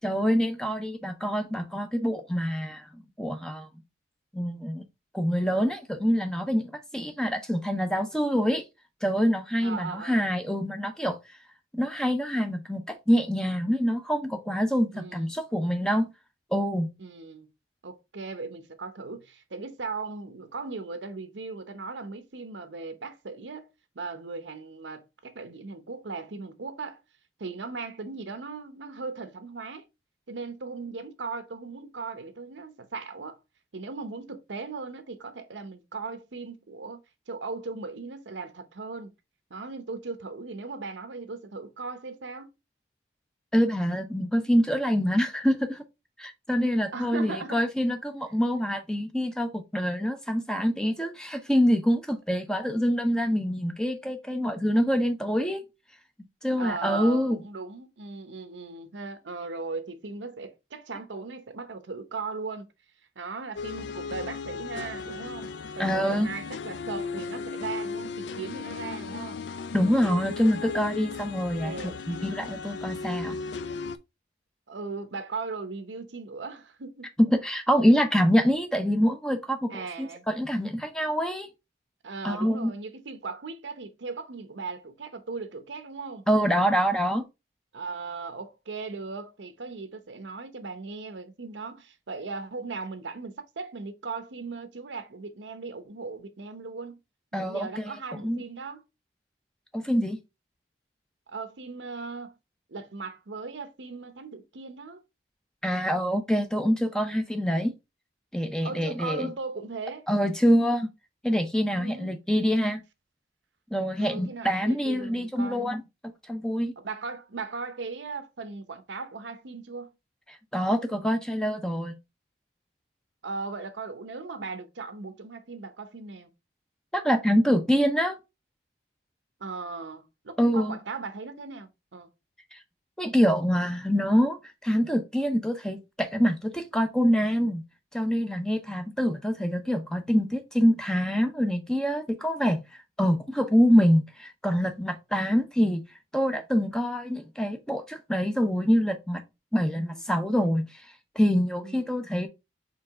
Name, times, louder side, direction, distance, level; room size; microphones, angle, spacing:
voice 1, 0.0-3.7 4.3-4.8 5.1-8.6 9.0-11.2 11.7-16.1 16.5-16.9 43.5-45.8 46.2-55.6 56.4-57.4 65.8-66.3 69.7-73.4 77.2-81.5 82.2-82.7 86.3-87.2 97.3-97.8 98.2-98.4 99.7-100.2 105.6-107.7 108.3-109.3 110.1-110.9 111.2-112.8 113.7-116.7 120.5-122.0 126.9-128.2 130.4-130.7 132.5-132.6 133.0-137.6 137.9-145.8 146.1-149.2 149.5-150.8 151.2-152.3, equal, 5° left, 0.6 m, -25 dB
voice 2, 9.6-10.3 14.9-15.3 17.0-17.5 17.8-23.7 24.0-27.0 27.4-29.8 30.3-33.4 33.7-37.0 37.3-39.1 39.5-42.5 46.9-47.6 56.6-62.7 63.2-69.4 71.6-72.0 74.7-77.1 79.7-80.3 82.0-86.2 87.7-97.0 97.3-98.8 101.3-102.3 102.7-105.0 108.6-110.1 111.7-112.1 114.0-115.7 116.8-119.9 123.2-126.3 129.4-132.1 145.2-145.4 149.7-150.0 151.6-151.9, right 4 dB, 85° right, 0.8 m, -38 dB
sound 1, 63.6-74.0, left 5 dB, 80° left, 0.4 m, -36 dB
4.7 x 3.2 x 3.6 m
head